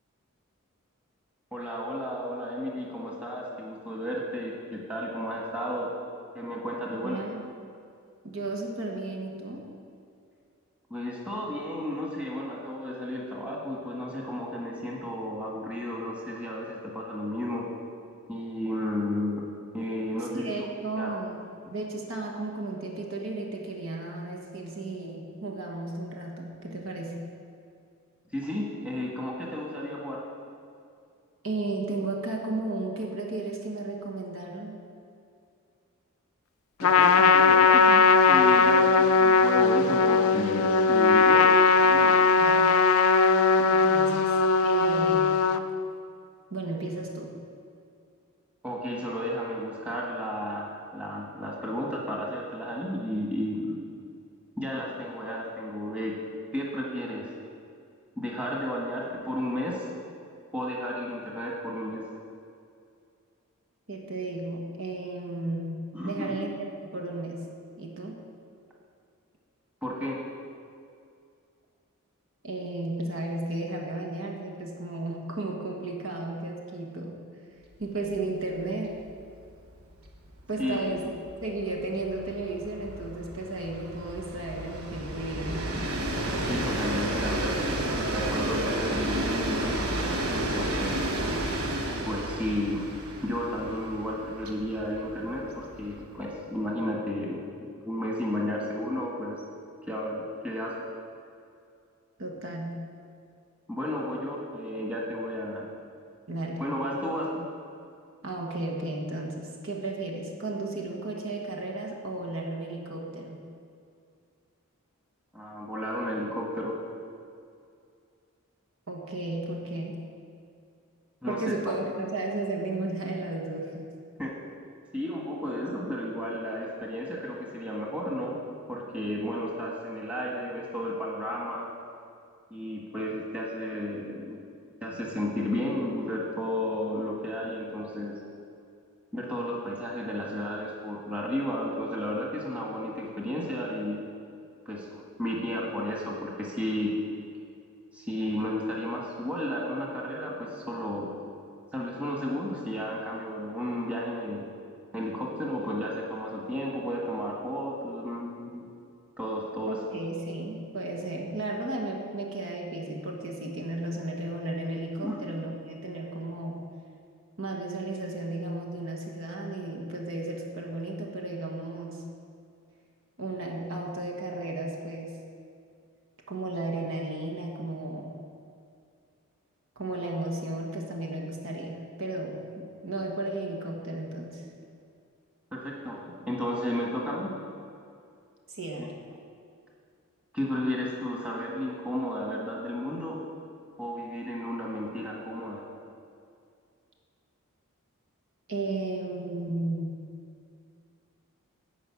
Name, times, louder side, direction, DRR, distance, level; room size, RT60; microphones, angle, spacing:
voice 1, 1.5-5.9 6.3-7.2 10.9-17.7 18.3-19.4 19.7-20.7 21.0-21.1 28.3-30.2 36.8-41.6 41.8-42.2 48.6-53.8 54.6-56.1 56.5-57.3 58.2-59.9 60.5-62.1 65.9-66.3 69.8-70.2 80.6-80.9 86.4-91.0 92.0-92.8 93.2-99.4 99.9-100.7 103.7-105.7 106.6-107.5 115.3-116.8 121.2-121.7 124.2-124.4 124.9-128.3 128.7-131.7 132.5-134.4 134.8-138.2 139.1-144.0 144.6-146.9 147.9-151.2 151.7-154.5 154.9-158.7 159.2-159.8 165.0-165.2 185.5-187.3 188.8-188.9 190.3-193.2 193.8-195.6, left 1 dB, 5° right, -3 dB, 1.4 m, -33 dB
voice 2, 7.0-7.5 8.2-9.6 20.2-21.4 21.7-27.2 31.4-34.8 42.4-42.7 43.6-45.3 46.5-47.3 63.9-65.8 66.0-67.4 67.8-68.2 72.4-77.2 77.8-78.9 80.5-81.0 81.4-85.8 102.2-102.7 106.3-106.7 108.2-113.4 118.9-120.0 121.3-123.9 159.7-166.6 167.4-172.0 173.2-175.1 176.3-178.2 179.8-184.4 188.5-188.9 198.5-200.0, right 2 dB, 60° right, 0 dB, 1.4 m, -34 dB
Trumpet, 36.8-45.6, left 4 dB, 75° left, 0.5 m, -19 dB
Train, 78.1-78.2 78.6-78.7 78.9-96.3, right 1 dB, 80° right, 1.2 m, -32 dB
10.5 x 5.2 x 8.4 m, 2.4 s
head